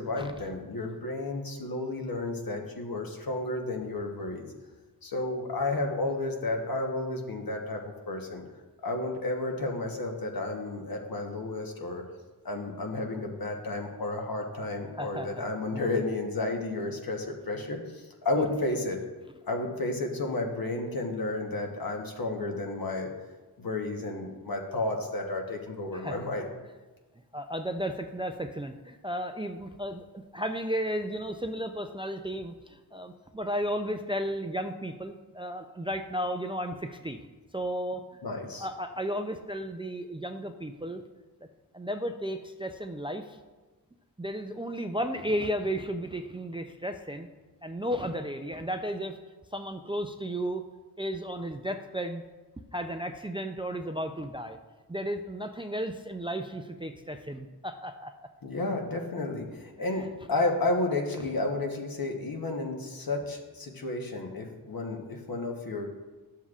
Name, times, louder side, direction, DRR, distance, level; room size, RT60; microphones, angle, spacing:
voice 1, 0.0-4.5 5.0-8.4 8.8-12.0 12.4-19.0 19.5-23.1 23.6-26.6 38.2-38.7 58.4-65.9, left 2 dB, 60° left, 2 dB, 1.1 m, -32 dB
voice 2, 15.0-15.4 18.4-18.5 25.9-26.2 27.3-30.1 30.3-37.2 37.5-38.0 38.6-41.0 41.7-43.4 44.2-47.3 47.6-49.2 49.5-50.7 51.0-52.2 52.7-54.6 54.9-58.1 59.8-60.1, equal, 15° right, 6 dB, 0.4 m, -34 dB
11.5 x 7.2 x 2.4 m, 1.2 s
wide cardioid pair, 65°, 39 cm